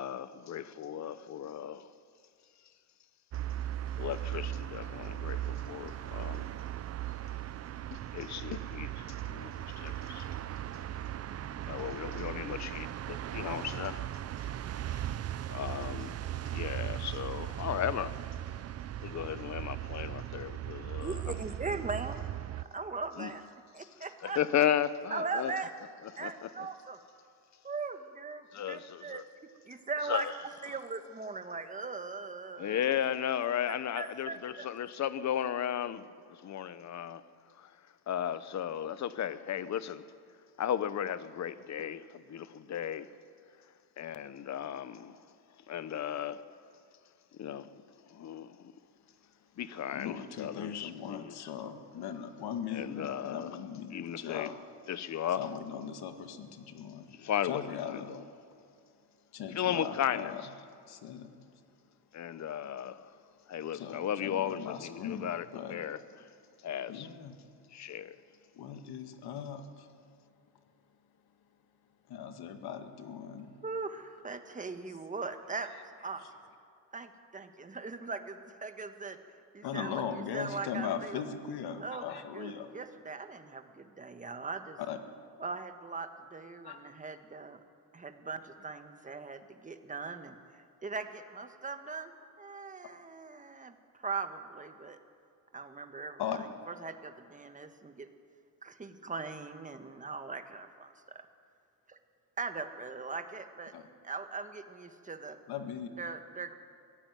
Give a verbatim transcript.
Uh, grateful uh, for uh, electricity, definitely grateful for um, A C and heat. Uh, well, we, don't, we don't need much heat, but you know what I'm saying? Um, yeah, so, alright, I'm gonna go ahead and land my plane right there. Because, uh, you good, man. I love that. I love that. That's awesome. So, so, so, you sound so, like you feel this morning, like, uh. Yeah, I know, right? I know. There's, there's, there's something going around this morning. Uh, uh, so that's okay. Hey, listen. I hope everybody has a great day, a beautiful day, and um, and uh, you know, be kind to others. And uh, even if they piss you off, find a way to kind them. Kill them with kindness. And uh, hey, listen, I love you all. There's nothing you can do about it. The bear has shared. What is up? How's everybody doing? Whew, I tell you what, that was awesome. Thank you, thank you. It's like, like I said, you sound like you sound like I about physically or oh, for real? Yesterday I didn't have a good day, y'all. I just, right. well, I had a lot to do and I had uh, had a bunch of things I had to get done. And did I get most of them done? Eh, probably, but I don't remember everything. Oh. Of course, I had to go to the dentist and get teeth cleaned and all that kind of fun stuff. I don't really like it, but I, I'm getting used to the. They're they're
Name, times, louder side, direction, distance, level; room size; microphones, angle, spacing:
voice 1, 0.0-1.9 4.0-6.5 7.9-10.4 11.7-14.2 14.9-15.0 15.5-16.2 16.4-18.2 19.0-21.4 23.2-23.3 23.8-25.5 26.0-26.5 28.5-29.2 30.0-30.4 32.6-37.2 37.5-37.8 38.1-40.1 40.6-43.1 44.0-45.2 45.7-46.4 47.3-48.7 49.6-51.5 52.7-53.6 53.9-54.5 54.9-55.5 57.1-58.2 59.5-60.5 62.1-63.2 63.5-66.3 66.6-67.1 67.7-68.2, left 10 dB, 45° left, 1.0 m, -35 dB
sound 1, 3.3-22.6, right 12 dB, 40° right, 0.6 m, -38 dB
voice 2, 21.0-22.2 22.7-23.5 23.7-24.4 25.1-25.7 26.2-27.0 27.6-30.3 30.6-32.8 33.9-34.7 73.6-75.7 76.0-76.2 76.9-79.2 79.5-81.2 81.8-84.8 85.4-87.6 87.9-92.1 92.4-95.0 95.5-98.1 98.6-101.3 101.9-102.0 102.4-103.7 104.0-105.4 106.0-106.5, right 4 dB, 20° right, 1.5 m, -40 dB
voice 3, 49.9-54.6 55.4-57.1 57.5-58.2 59.3-60.4 60.9-61.4 63.7-65.8 66.9-67.4 68.6-69.9 72.1-73.6 79.6-82.7 84.8-85.0 86.6-86.8 96.2-96.4 103.7-103.9 105.5-105.9, left 8 dB, 70° left, 2.0 m, -39 dB
22.0 x 16.0 x 9.3 m
cardioid pair, 125°, 39 cm